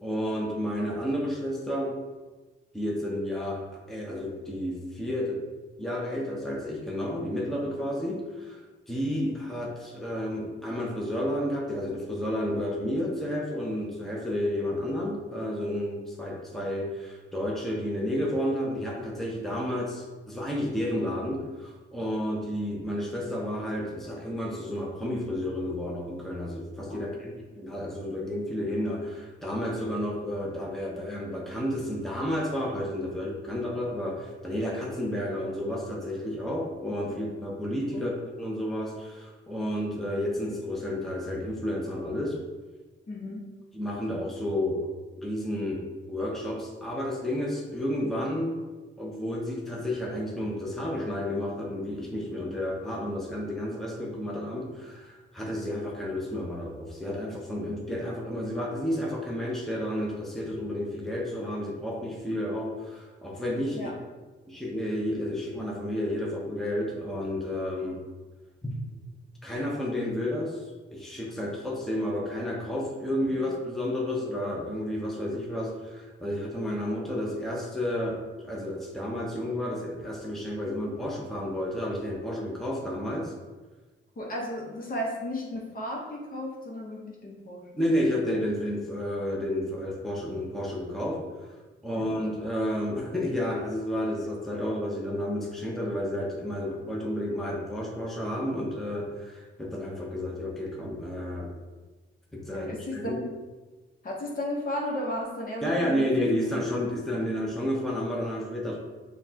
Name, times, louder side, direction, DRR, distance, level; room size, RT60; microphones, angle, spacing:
voice 1, 0.0-1.9 2.7-5.4 5.8-8.6 8.9-38.1 38.4-42.4 43.7-44.9 45.2-48.6 49.0-63.9 64.5-68.0 68.6-68.8 69.4-70.6 70.9-78.2 78.4-83.3 87.8-91.5 91.8-101.5 102.3-103.2 105.6-108.8, left 1 dB, ahead, -3 dB, 0.8 m, -31 dB
voice 2, 26.9-27.3 36.9-37.3 37.9-38.1 43.1-43.5 63.7-63.9 73.3-73.4 84.2-87.7 91.9-92.2 102.5-103.2 104.0-106.1, left 1 dB, 45° left, -2 dB, 1.0 m, -35 dB
5.7 x 2.4 x 2.8 m, 1.2 s
cardioid pair, 90°, 21 cm